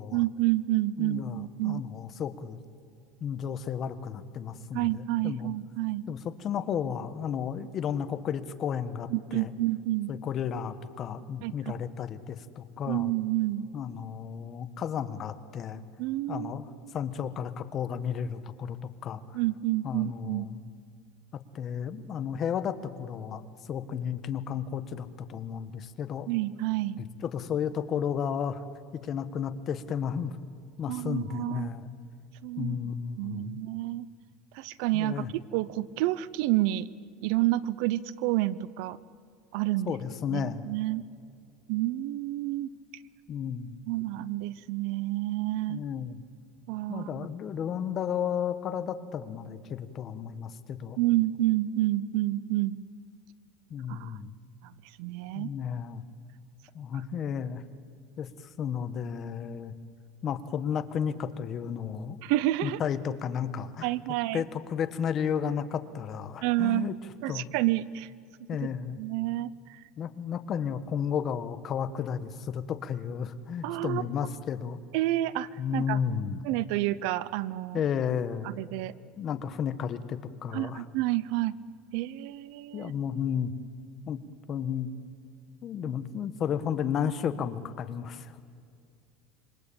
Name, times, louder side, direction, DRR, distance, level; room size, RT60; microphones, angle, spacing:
voice 1, 0.1-1.8 4.7-6.0 9.1-10.1 11.4-11.7 12.9-13.7 16.0-16.5 16.8-16.9 19.3-20.5 26.3-27.0 30.9-31.7 32.4-32.8 33.2-34.1 34.5-36.9 37.2-39.0 39.5-40.0 40.3-41.1 41.7-42.7 43.9-45.8 46.7-47.3 51.0-52.8 53.9-54.1 55.0-55.5 62.2-62.8 63.8-64.4 66.4-67.0 67.2-68.1 69.0-69.8 73.6-74.0 74.9-76.0 76.4-77.8 78.4-78.9 80.5-81.5 81.9-82.9, right 16 dB, 70° right, 18 dB, 0.8 m, -29 dB
voice 2, 1.0-2.6 3.2-5.5 6.1-9.5 10.1-13.1 13.7-15.8 16.3-18.8 19.0-19.2 19.8-20.6 21.5-26.3 27.0-28.6 28.9-30.4 30.8-31.9 32.6-33.6 34.9-35.3 39.8-40.6 43.3-43.7 45.7-46.2 46.9-51.0 53.7-54.3 55.3-56.0 56.7-57.6 58.2-59.7 60.2-62.2 62.6-63.9 64.3-66.9 67.3-67.5 68.5-69.0 70.0-74.8 75.6-76.4 77.7-78.5 79.2-80.8 82.7-83.5 84.1-84.2 84.5-84.9 85.6-88.4, left 8 dB, 35° left, 11 dB, 1.4 m, -33 dB
27.0 x 24.0 x 8.7 m, 2.3 s
supercardioid pair, 135°, 0 cm